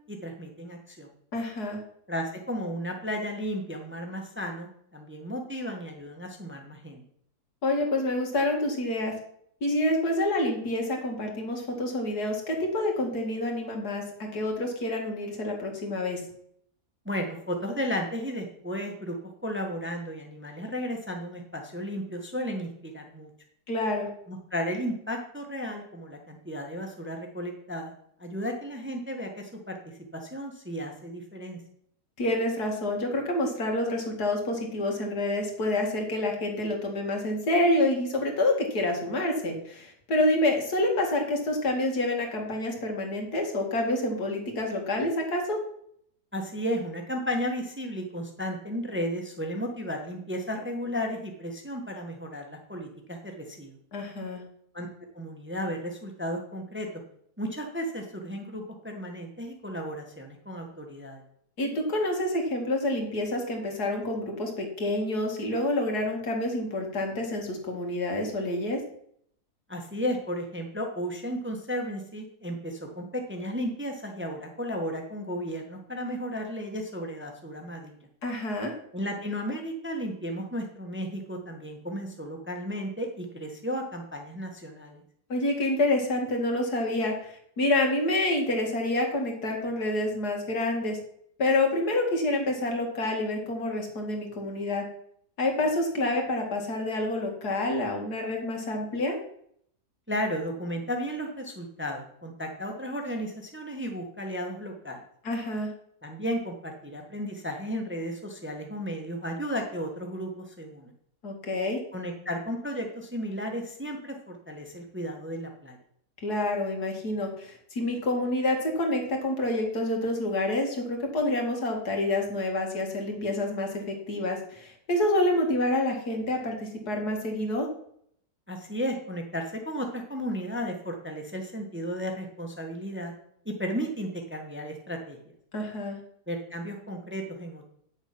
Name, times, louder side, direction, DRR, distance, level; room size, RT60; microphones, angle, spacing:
voice 1, 0.1-1.1 2.1-7.0 17.0-19.2 19.4-23.3 24.3-27.9 28.2-31.6 46.3-53.8 54.7-54.9 55.1-56.9 57.4-61.2 69.7-78.0 78.9-85.0 100.1-105.0 106.0-110.3 110.6-110.9 111.9-115.8 128.5-133.1 133.4-135.2 136.3-137.7, equal, 10° right, 2 dB, 1.3 m, -34 dB
voice 2, 1.3-1.8 7.6-9.1 9.6-16.2 23.7-24.1 32.2-45.6 53.9-54.4 61.6-68.8 78.2-78.7 85.3-91.0 91.4-94.9 95.4-99.2 105.2-105.7 111.2-111.8 116.2-127.7 135.5-136.0, left 1 dB, 70° left, 2 dB, 2.6 m, -28 dB
9.1 x 7.2 x 5.9 m, 0.67 s
omnidirectional pair, 1.7 m